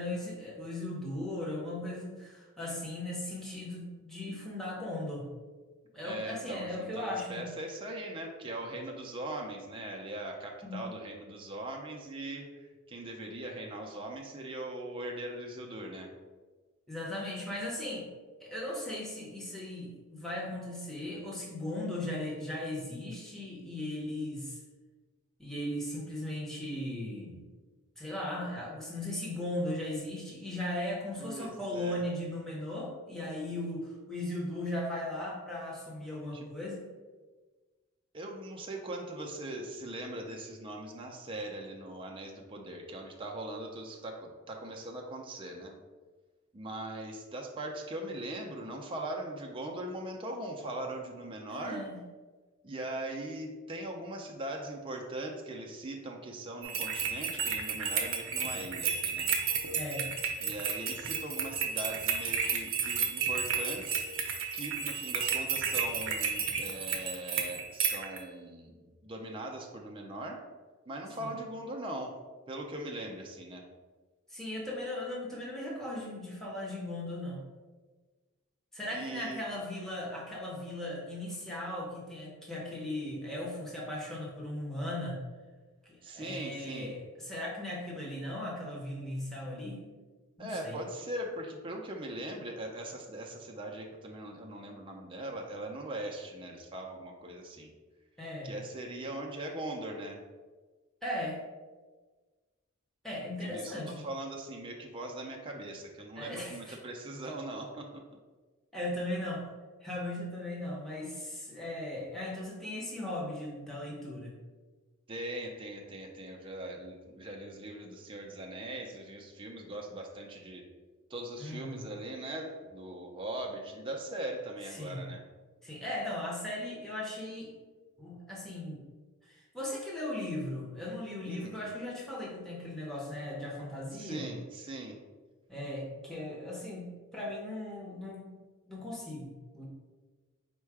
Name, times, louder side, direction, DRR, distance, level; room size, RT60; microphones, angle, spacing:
voice 1, 0.0-5.3 5.9-7.5 10.6-10.8 16.9-18.1 18.4-24.6 25.4-27.4 28.0-36.8 51.5-52.0 59.7-60.1 71.2-71.3 74.3-77.4 78.7-85.2 85.9-89.8 90.4-90.8 98.2-98.5 101.0-101.4 103.0-103.9 106.2-106.8 108.7-109.5 109.8-114.4 121.4-121.8 124.7-125.0 125.6-127.5 128.0-128.8 129.3-134.3 135.5-138.4 138.7-139.7, left 1 dB, ahead, -5 dB, 0.7 m, -37 dB
voice 2, 6.0-16.1 31.2-32.0 36.3-36.5 38.1-45.7 46.5-51.9 52.6-59.3 60.4-64.1 64.5-70.4 70.9-72.2 72.5-73.6 78.9-79.4 86.0-86.9 90.4-97.7 98.4-100.2 103.4-108.0 115.1-120.7 121.1-125.2 131.3-131.6 133.9-135.0, right 1 dB, 25° right, 1 dB, 0.5 m, -40 dB
sound 1, 56.6-68.2, right 6 dB, 70° right, 0.6 m, -32 dB
4.5 x 2.2 x 4.6 m, 1.3 s
head